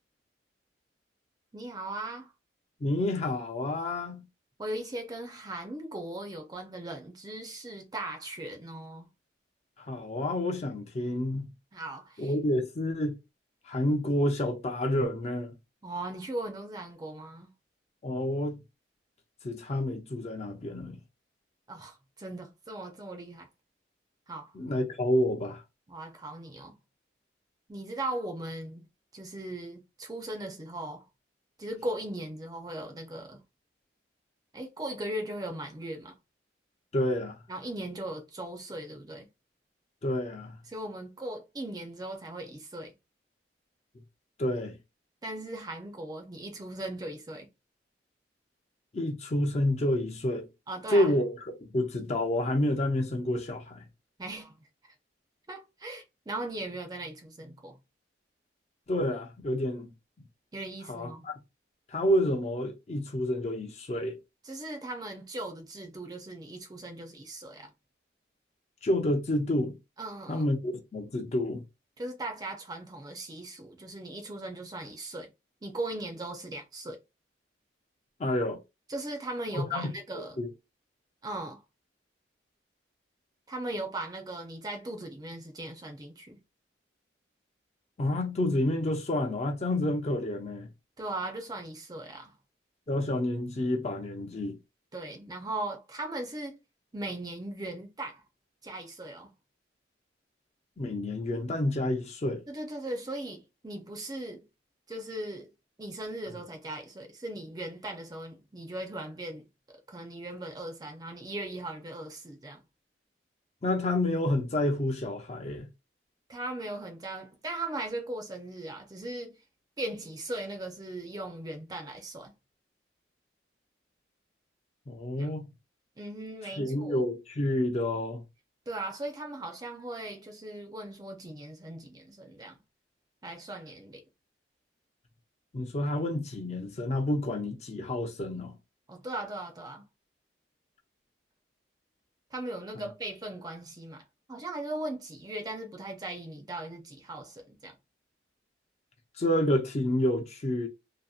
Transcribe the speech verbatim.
你好啊，你好啊，我有一些跟韩国有关的冷知识大全哦。好啊，我想听，好，我也是韩国小达人呢。哦，你去过很多次韩国吗？哦，我只差没住在那边而已。哦，真的这么这么厉害？好，来考我吧。我来考你哦。你知道我们就是出生的时候，就是过一年之后会有那个，哎，过一个月就会有满月嘛，对啊，然后一年就有周岁，对不对？对啊，所以我们过一年之后才会一岁，对，但是韩国你一出生就一岁。一出生就一岁，哦，对这啊，我可不知道，我还没有在那边生过小孩。哎，然后你也没有在那里出生过，对啊，有点有点意思好啊。哦。他为什么一出生就一岁？就是他们旧的制度，就是你一出生就是一岁啊。旧的制度，嗯他们嗯嗯，有什么制度？就是大家传统的习俗，就是你一出生就算一岁，你过一年之后是两岁。哎呦，就是他们有把那个，嗯，他们有把那个你在肚子里面的时间也算进去。啊，肚子里面就算了啊，这样子很可怜呢，对啊，就算一岁啊。小小年纪一把年纪。对，然后他们是每年元旦加一岁哦。每年元旦加一岁。对对对对，所以你不是就是你生日的时候才加一岁，是你元旦的时候你就会突然变，呃，可能你原本二三，然后你一月一号你变二四这样。那他没有很在乎小孩耶。他没有很这样，但他们还是会过生日啊，只是变几岁那个是用元旦来算。这样，哦，嗯哼，没错，挺有趣的哦。对啊，所以他们好像会就是问说几年生几年生这样来算年龄。你说他问几年生，他不管你几号生哦。哦，对啊，对啊，对啊。他们有那个啊，辈分关系嘛？好像还是会问几月，但是不太在意你到底是几号生这样。这个挺有趣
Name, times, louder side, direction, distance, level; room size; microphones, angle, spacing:
voice 1, 1.5-2.3 4.6-9.1 11.7-12.3 15.8-17.5 21.7-23.5 24.3-24.5 25.9-26.8 27.7-28.9 29.1-31.1 31.6-33.4 34.5-36.2 37.5-39.3 40.7-42.9 45.2-47.5 50.7-51.1 54.2-54.6 55.5-57.8 60.5-61.3 64.4-67.7 70.0-70.5 72.0-75.3 75.6-77.0 78.9-80.4 81.2-81.6 83.5-86.4 91.0-92.3 94.9-96.6 96.9-98.2 98.6-99.3 102.5-104.5 104.9-105.5 105.8-109.5 109.9-112.6 116.3-119.4 119.8-122.3 125.2-125.3 126.0-127.0 128.7-132.6 133.2-134.0 138.9-139.8 142.3-144.0 144.3-147.7, right 1 dB, 20° right, 0.4 m, -38 dB
voice 2, 2.8-4.2 9.8-11.5 12.2-13.2 13.7-15.6 18.0-18.6 19.4-21.0 24.5-25.6 36.9-37.4 40.0-40.6 44.4-44.8 48.9-50.5 50.9-51.3 51.7-53.8 58.9-59.9 60.9-61.3 61.9-64.2 68.8-69.8 70.3-71.6 78.2-78.6 79.5-80.5 88.0-90.7 92.9-94.6 100.8-102.4 113.6-115.7 124.9-125.4 126.6-128.2 135.5-138.6 142.8-142.9 149.2-150.7, left 1 dB, 35° left, 0.4 m, -29 dB
2.6 x 2.1 x 2.3 m
head